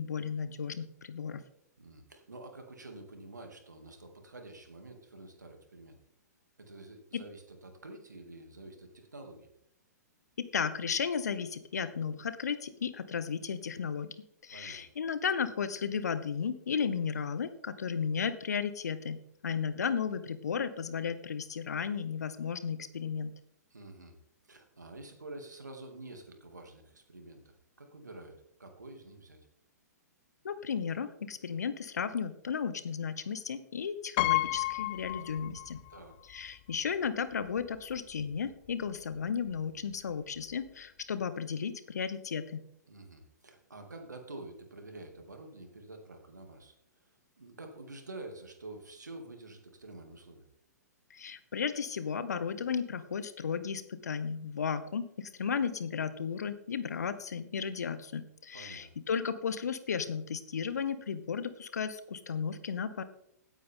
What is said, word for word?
более надежных приборов. М. Ну, а как ученые понимают, что настал подходящий момент вернуть старый эксперимент? Это з И зависит от открытия или зависит от технологий? Итак, решение зависит и от новых открытий, и от развития технологий. Понятно. Иногда находят следы воды или минералы, которые меняют приоритеты, а иногда новые приборы позволяют провести ранее невозможный эксперимент. Мгм. А если появляется сразу несколько важных экспериментов, как выбирают, какой из них взять? Ну, к примеру, эксперименты сравнивают по научной значимости и технологической реализуемости. Так. Еще иногда проводят обсуждения и голосование в научном сообществе, чтобы определить приоритеты. Мгм. А как готовят и проверяют оборудование перед отправкой на Марс? М, Как убеждаются, что все выдержит экстремальные условия? Прежде всего, оборудование проходит строгие испытания – вакуум, экстремальные температуры, вибрации и радиацию. И Понятно. только после успешного тестирования прибор допускается к установке на аппарат.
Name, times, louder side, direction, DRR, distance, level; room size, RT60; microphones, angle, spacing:
voice 1, 0.0-1.4 10.4-14.1 14.4-23.3 30.4-35.8 36.3-42.6 51.1-63.0, left 6 dB, 65° left, 12 dB, 1.2 m, -34 dB
voice 2, 1.8-6.0 6.6-9.5 14.5-14.8 23.7-24.1 24.4-28.3 28.6-29.4 35.9-36.2 42.9-46.7 47.4-50.4 58.5-58.9, right 2 dB, 80° right, 4 dB, 3.0 m, -48 dB
Piano, 34.2-36.0 36.3-36.4 37.6-37.7 38.0-38.2, left 18 dB, 35° left, 0.4 m, -31 dB
17.0 x 9.0 x 3.9 m, 0.75 s
figure-of-eight pair, 115°, 9 cm